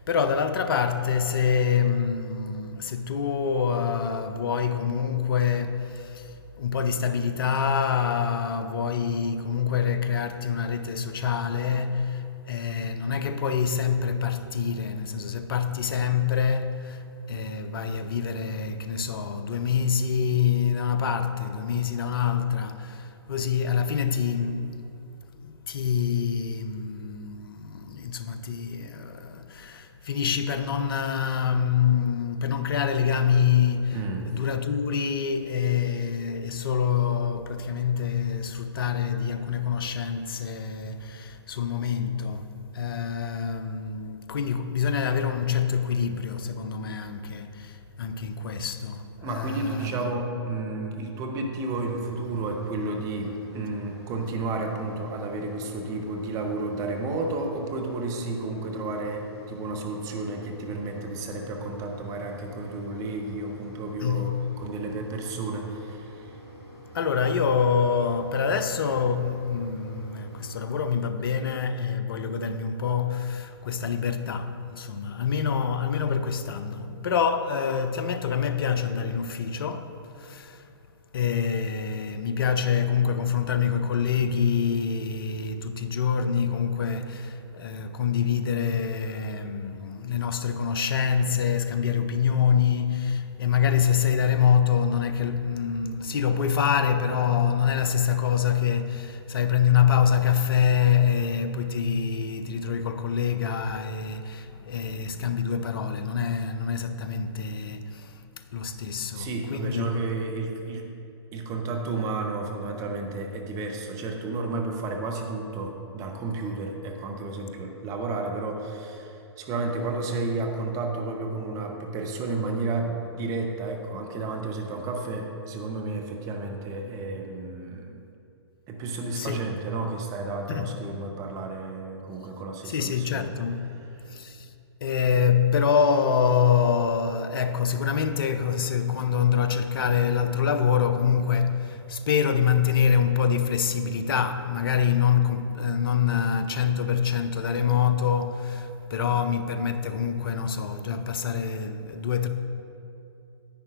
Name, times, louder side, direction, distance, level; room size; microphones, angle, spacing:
voice 1, 0.1-17.0 17.3-24.8 25.4-50.1 64.0-64.4 66.9-80.7 81.1-108.2 108.5-110.0 129.1-129.5 130.5-130.8 132.6-133.7 134.1-134.5 134.8-152.3, left 7 dB, 60° left, 0.6 m, -25 dB
voice 2, 33.9-34.3 49.2-66.4 109.1-110.8 111.3-128.0 128.7-133.3, right 3 dB, 25° right, 0.9 m, -32 dB
Mechanisms, 51.7-70.6, left 1 dB, 75° right, 2.0 m, -46 dB
10.0 x 8.9 x 2.5 m
figure-of-eight pair, 120°, 14 cm